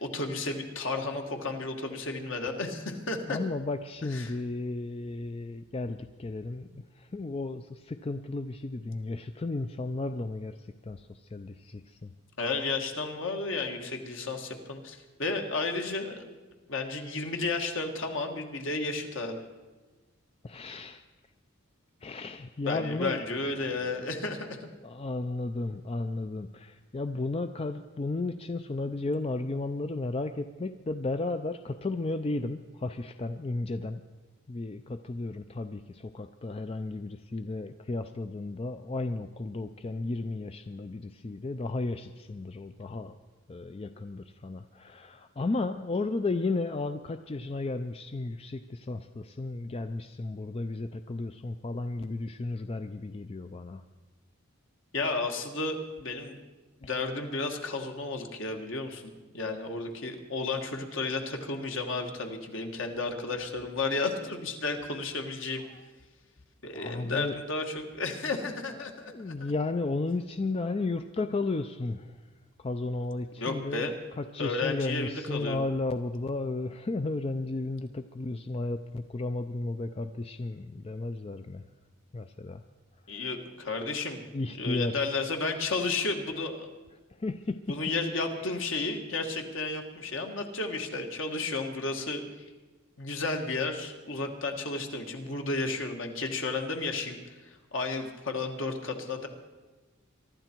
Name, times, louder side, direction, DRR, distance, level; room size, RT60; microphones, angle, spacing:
voice 1, 0.0-3.4 4.1-4.3 12.4-16.2 16.7-19.4 22.6-24.7 54.9-56.4 56.8-65.6 66.6-69.5 73.4-73.9 74.4-75.6 83.1-84.2 84.5-86.7 87.7-92.2 93.0-99.3, left 3 dB, 65° left, 4 dB, 1.7 m, -33 dB
voice 2, 3.3-12.1 20.4-21.0 22.0-23.2 23.7-24.2 24.8-34.0 34.5-43.2 43.5-53.8 65.7-65.8 66.7-67.4 68.8-72.2 72.6-81.6 82.1-82.6 84.3-85.2 87.2-87.8 88.4-88.5, left 2 dB, 30° left, 9 dB, 0.4 m, -34 dB
23.5 x 12.0 x 4.5 m, 1.3 s
head